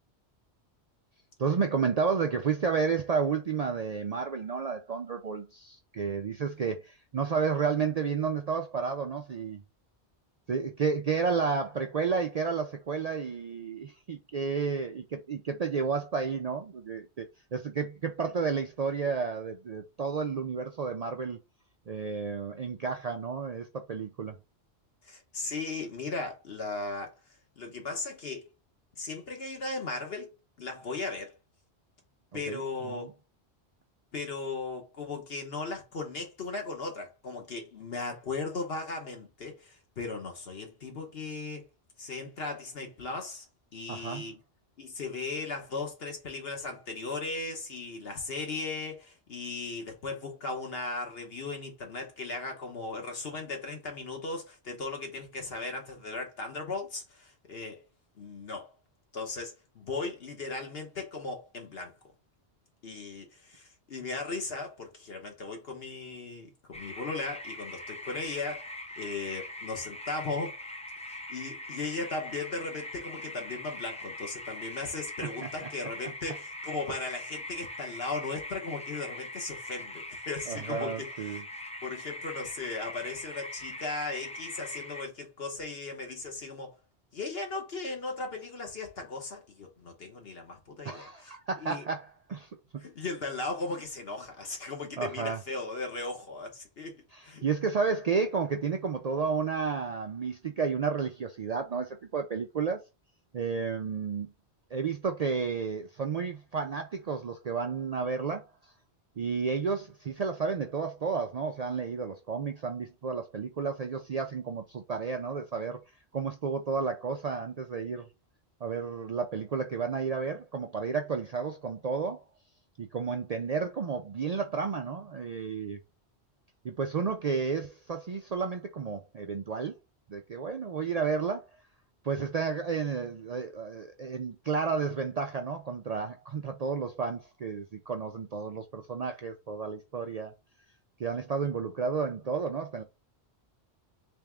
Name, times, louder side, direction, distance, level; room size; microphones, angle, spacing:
voice 1, 1.4-9.6 10.5-21.4 21.9-24.4 32.3-33.1 43.9-44.2 75.4-75.5 80.5-81.4 90.8-92.5 95.0-95.4 97.1-102.8 103.3-104.3 104.7-108.4 109.2-115.8 116.1-118.0 118.6-122.2 122.8-125.8 126.6-129.7 130.1-131.4 132.0-140.3 141.0-142.8, right 5 dB, 55° right, 0.4 m, -31 dB
voice 2, 25.0-27.1 27.6-28.5 29.0-31.3 32.3-33.1 34.1-41.7 42.0-43.5 43.7-44.4 44.8-57.8 58.2-58.7 59.1-62.0 62.8-68.7 69.0-70.6 71.3-81.4 81.8-86.8 87.1-91.3 91.6-91.9 92.8-97.0 97.2-97.4, left 3 dB, 60° left, 1.3 m, -37 dB
sound 1, 66.7-85.0, left 1 dB, 10° left, 0.3 m, -42 dB
3.4 x 3.4 x 3.5 m
omnidirectional pair, 1.1 m